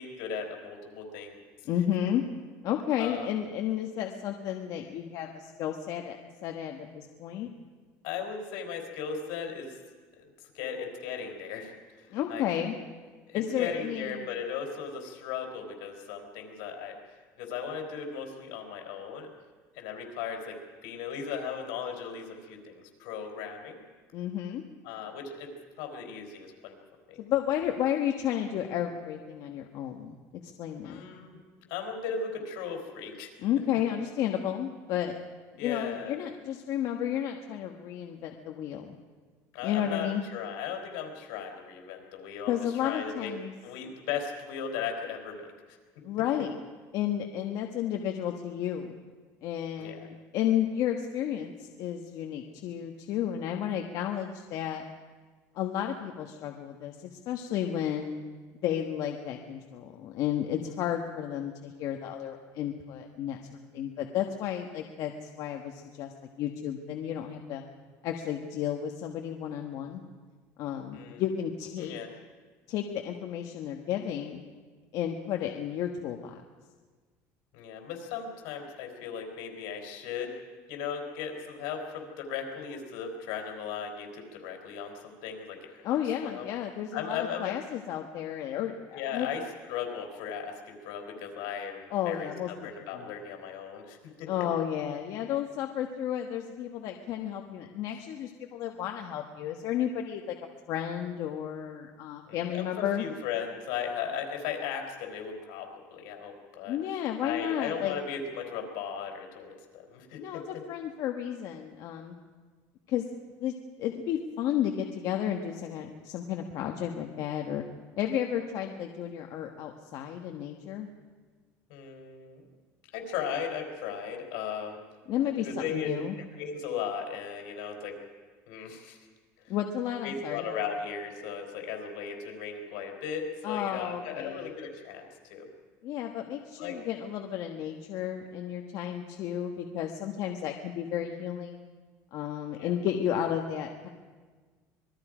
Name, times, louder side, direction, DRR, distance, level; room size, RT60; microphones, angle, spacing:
voice 1, 0.0-1.4 3.0-3.3 8.0-9.8 10.2-11.7 12.0-12.4 13.3-16.9 17.4-19.3 19.8-23.8 24.8-26.8 27.1-27.2 30.8-31.4 31.7-33.3 35.6-36.2 39.5-43.3 43.6-45.8 49.8-50.0 70.9-71.2 71.8-72.1 77.5-80.4 80.7-85.9 86.2-86.5 86.9-87.6 88.9-89.4 89.7-94.3 102.3-106.8 107.2-110.6 121.7-122.5 122.9-124.8 125.4-125.9 126.4-128.0 128.5-129.0 129.4-129.5 130.0-135.4 136.6-136.8 142.5-142.7, left 7 dB, 85° left, 3 dB, 4.2 m, -37 dB
voice 2, 1.6-2.2 2.6-6.2 6.4-7.5 12.1-12.7 13.3-14.3 24.1-24.6 27.2-30.2 30.6-31.0 33.4-35.2 35.6-39.0 39.6-40.2 42.5-43.5 46.0-46.5 46.9-49.0 49.4-54.8 55.5-58.2 58.5-63.4 63.7-65.1 65.4-66.1 66.4-67.6 68.0-70.0 70.6-71.9 72.7-74.4 74.9-76.4 85.8-89.3 91.9-92.5 92.9-93.1 94.3-100.3 100.7-103.0 106.7-107.9 110.2-112.2 112.9-113.0 113.4-113.5 113.8-117.6 118.0-120.9 125.1-126.1 129.5-130.4 133.4-134.5 135.8-141.7 142.1-143.9, left 10 dB, 60° left, 3 dB, 1.4 m, -32 dB
26.5 x 20.5 x 5.1 m, 1.4 s
cardioid pair, 135°, 7 cm